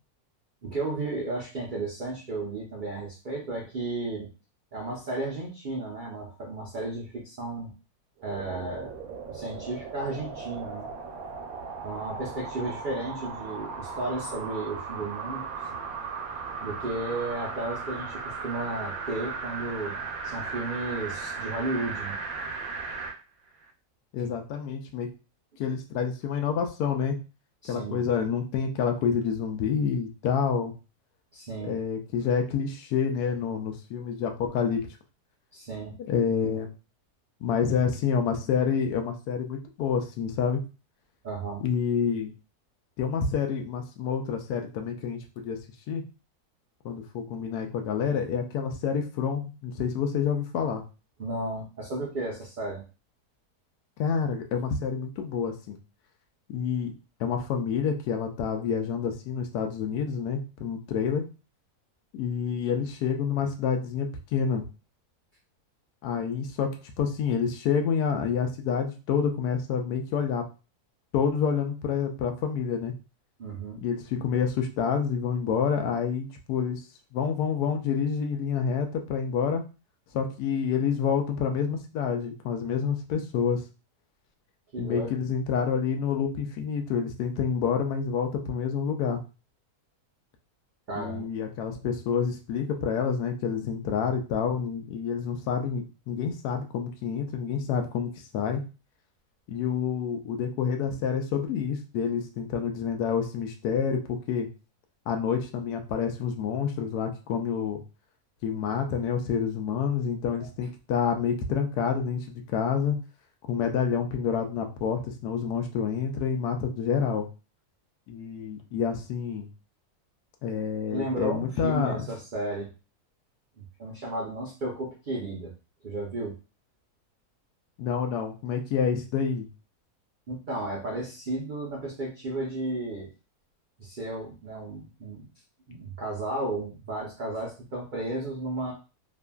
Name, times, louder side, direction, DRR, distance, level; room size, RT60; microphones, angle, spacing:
voice 1, 0.6-4.3 4.7-7.7 8.2-9.0 9.3-10.9 11.8-15.8 16.6-20.0 20.2-22.2 27.6-28.0 31.3-31.8 35.5-36.0 41.2-41.6 51.2-52.8 73.4-73.8 84.7-85.1 90.9-91.3 120.9-122.7 123.6-125.5 125.8-126.4 130.3-133.1 133.8-135.3 135.7-138.7, right 2 dB, 85° right, -2 dB, 0.4 m, -33 dB
sound 1, 8.2-23.2 23.6-23.7, right 5 dB, 70° right, 0.9 m, -37 dB
voice 2, 24.1-25.1 25.6-27.2 27.7-30.7 31.6-34.9 36.1-36.7 37.4-40.6 41.6-42.3 43.0-45.6 45.9-46.0 46.8-50.8 54.0-55.8 56.5-56.9 57.2-61.2 62.1-64.6 66.0-66.7 67.0-70.4 71.1-72.9 73.8-76.8 77.1-79.6 80.1-83.6 84.8-89.2 90.9-98.6 99.5-104.5 105.1-107.8 108.4-113.0 113.5-117.2 118.1-119.5 120.4-122.1 127.8-129.5, left 6 dB, 80° left, 5 dB, 1.1 m, -28 dB
2.8 x 2.5 x 2.2 m, 0.32 s
omnidirectional pair, 1.7 m